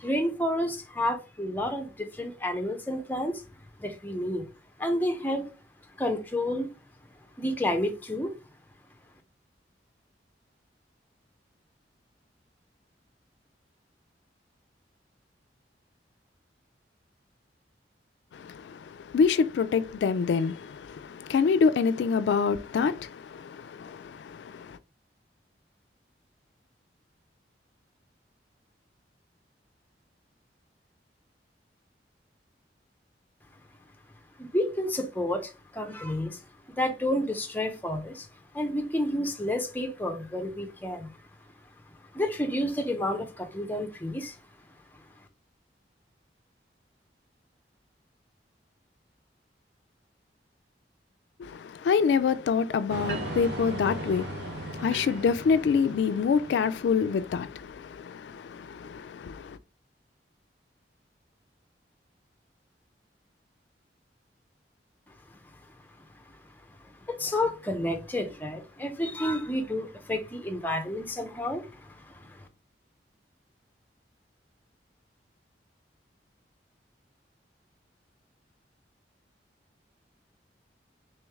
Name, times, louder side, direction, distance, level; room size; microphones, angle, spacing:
voice 1, 0.0-3.3 3.8-4.5 4.8-5.5 6.0-6.7 7.4-8.3 34.4-36.4 36.7-38.3 38.5-41.1 42.1-44.3 67.1-71.6, left 1 dB, 10° left, 0.5 m, -30 dB
voice 2, 18.3-24.8 51.4-59.6, left 5 dB, 80° left, 0.3 m, -26 dB
sound 1, 52.9-57.0, right 2 dB, 70° right, 1.1 m, -37 dB
3.2 x 3.1 x 3.4 m
head